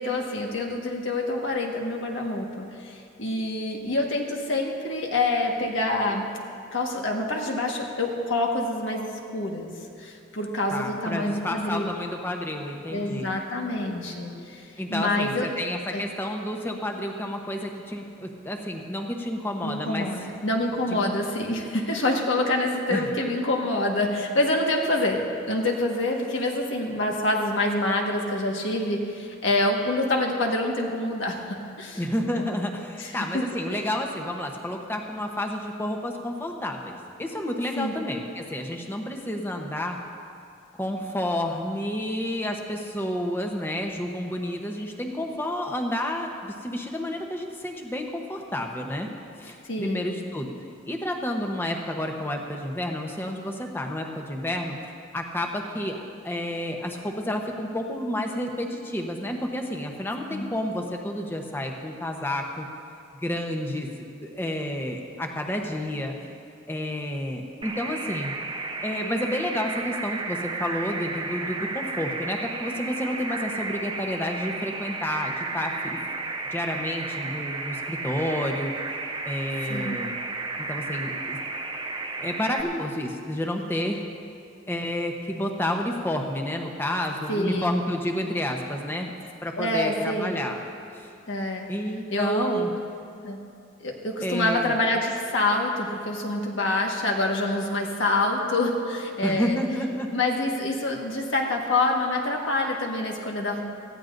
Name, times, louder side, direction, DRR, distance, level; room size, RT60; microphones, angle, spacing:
voice 1, 0.0-6.2 6.7-9.7 10.0-11.9 12.9-15.5 15.9-16.0 19.6-32.0 32.3-32.5 33.0-33.4 33.7-33.8 37.8-37.9 49.7-50.1 60.3-60.5 79.7-80.0 87.3-87.8 89.6-90.3 91.3-91.7 92.1-92.6 93.2-93.4 93.8-99.6 100.1-103.6, left 2 dB, 75° left, 0 dB, 1.6 m, -26 dB
voice 2, 10.7-13.3 14.8-20.1 20.9-21.0 22.9-23.0 32.0-40.0 40.8-49.1 49.4-50.5 50.8-54.8 55.1-62.7 63.2-66.2 66.7-68.3 68.8-76.0 76.5-78.7 79.2-80.1 80.7-81.4 82.2-84.0 84.7-89.1 89.4-90.6 90.9-91.1 91.7-92.7 94.2-94.7 99.2-100.1, left 1 dB, 10° left, 2 dB, 0.9 m, -30 dB
sound 1, 67.6-82.6, right 3 dB, 25° right, 0.6 m, -33 dB
20.5 x 14.5 x 2.6 m, 2.5 s
head